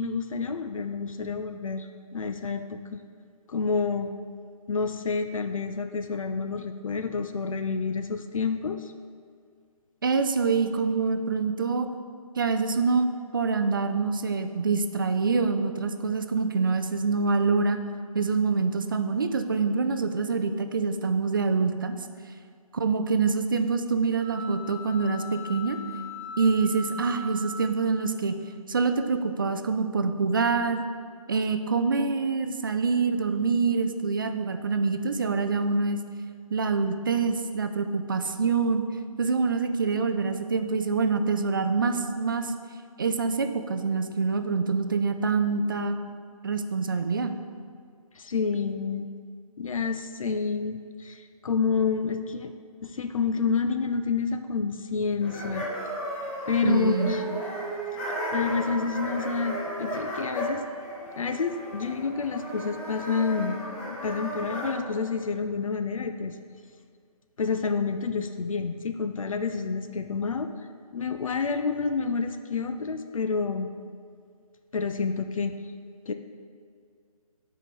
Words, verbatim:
Me gustaría volver, me gustaría volver a esa época, como, no sé, tal vez atesorar buenos recuerdos o revivir esos tiempos. Eso, y como de pronto que a veces uno por andar, no sé, distraído en otras cosas, como que uno a veces no valora esos momentos tan bonitos. Por ejemplo, nosotras ahorita que ya estamos de adultas, como que en esos tiempos tú miras la foto cuando eras pequeña y dices, ah, esos tiempos en los que solo te preocupabas como por jugar, eh, comer, salir, dormir, estudiar, jugar con amiguitos, y ahora ya uno es la adultez, la preocupación. Entonces como uno se quiere volver a ese tiempo y dice, bueno, atesorar más, más esas épocas en las que uno de pronto no tenía tanta responsabilidad. Sí, ya sé, como, es que, sí, como que una niña no tiene esa conciencia, pero pero pues a veces no, o sea, es que a veces, a veces yo digo que las cosas pasan, pasan por algo, las cosas se hicieron de una manera y pues, pues hasta el momento yo estoy bien, sí, con todas las decisiones que he tomado. Me, hay algunas mejores que otras, pero, pero siento que, que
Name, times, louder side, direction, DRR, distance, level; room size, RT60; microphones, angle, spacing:
voice 1, 0.0-1.9 2.1-3.0 3.5-4.1 4.7-8.9 48.2-49.1 49.6-52.5 52.8-55.7 56.5-57.2 58.3-60.6 61.2-66.4 67.4-70.5 70.9-73.7 74.7-75.5 76.1-76.2, left 5 dB, 60° left, 8 dB, 0.4 m, -29 dB
voice 2, 10.0-11.9 12.4-17.8 18.1-21.9 22.7-25.8 26.4-28.4 28.7-30.8 31.3-36.0 36.5-38.8 39.2-42.5 43.0-46.0 46.4-47.4 56.6-57.1, right 4 dB, 35° right, 7 dB, 0.3 m, -25 dB
sound 1, 24.1-28.2, left 2 dB, 10° right, 1.0 m, -40 dB
sound 2, 55.2-64.8, right 1 dB, 15° left, 1.2 m, -34 dB
5.9 x 4.6 x 5.3 m, 2.2 s
figure-of-eight pair, 155°, 19 cm